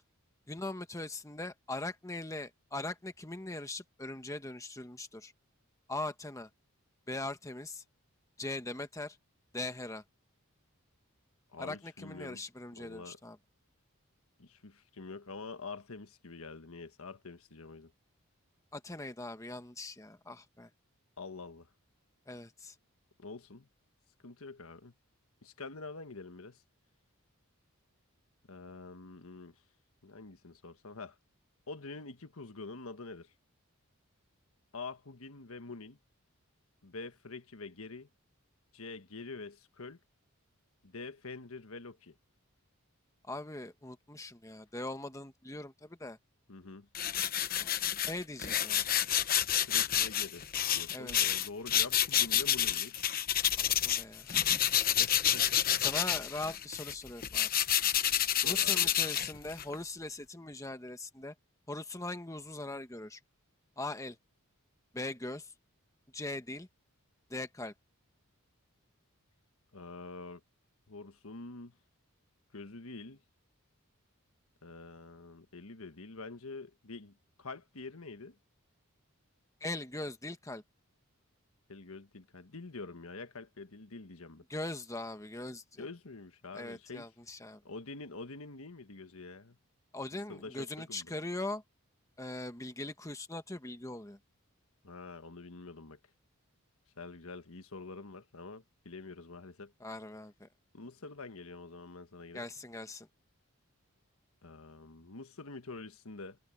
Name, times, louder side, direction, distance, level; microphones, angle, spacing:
voice 1, 0.5-5.3 5.9-6.5 7.1-7.8 8.4-9.2 9.5-10.0 11.6-13.4 18.7-20.7 22.3-22.7 43.3-46.2 47.5-47.8 48.0-48.8 50.9-51.2 53.6-54.6 55.8-57.5 58.4-61.3 61.7-63.2 63.8-64.2 64.9-65.5 66.1-66.7 67.3-67.7 79.6-80.6 84.5-85.8 86.5-87.6 89.9-91.6 92.2-94.2 99.8-100.5 102.3-103.1, left 2 dB, 15° left, 1.2 m, -41 dB
voice 2, 11.5-12.4 12.8-13.2 14.4-17.9 21.2-21.7 23.2-23.7 24.2-24.9 25.4-26.6 28.5-29.6 30.0-31.2 31.7-33.3 34.7-36.0 36.8-38.1 38.7-40.0 40.8-42.1 46.5-46.9 49.6-50.4 50.7-53.1 54.9-55.6 56.3-56.4 58.4-58.9 69.7-70.4 70.9-71.8 72.5-73.2 74.6-78.3 81.7-84.4 85.8-87.1 87.6-89.6 90.3-91.1 94.8-96.0 97.0-99.7 100.7-102.5 104.4-106.4, left 3 dB, 70° left, 1.4 m, -46 dB
sound 1, 46.9-54.0 54.3-59.8, left 11 dB, 40° left, 0.9 m, -29 dB
head